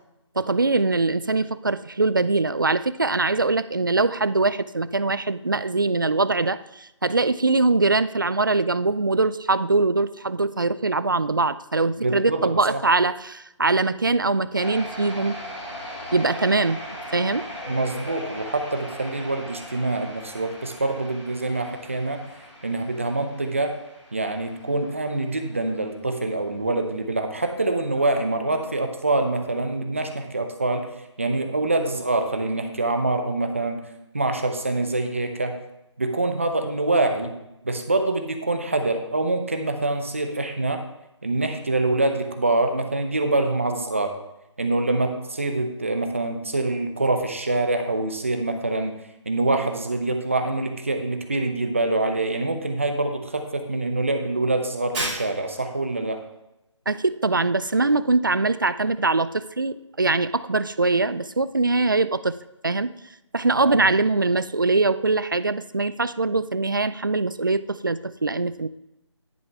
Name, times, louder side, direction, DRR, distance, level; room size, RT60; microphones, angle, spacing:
voice 1, 0.4-15.4 16.1-16.8 17.1-17.4 56.9-62.4 62.6-62.9 63.3-68.7, right 3 dB, 45° right, 14 dB, 0.4 m, -22 dB
voice 2, 12.0-12.8 17.7-22.2 22.6-23.8 24.1-30.9 31.2-33.9 34.1-35.6 36.0-37.3 37.6-40.8 41.2-44.2 44.6-48.9 49.2-56.2 63.6-63.9, right 2 dB, 25° right, 5 dB, 0.8 m, -25 dB
sound 1, 14.5-26.0, equal, 20° left, 2.2 m, -39 dB
Shatter, 54.9-55.7, right 1 dB, 5° right, 2.5 m, -30 dB
11.0 x 9.2 x 3.5 m, 0.91 s
figure-of-eight pair, 175°, 16 cm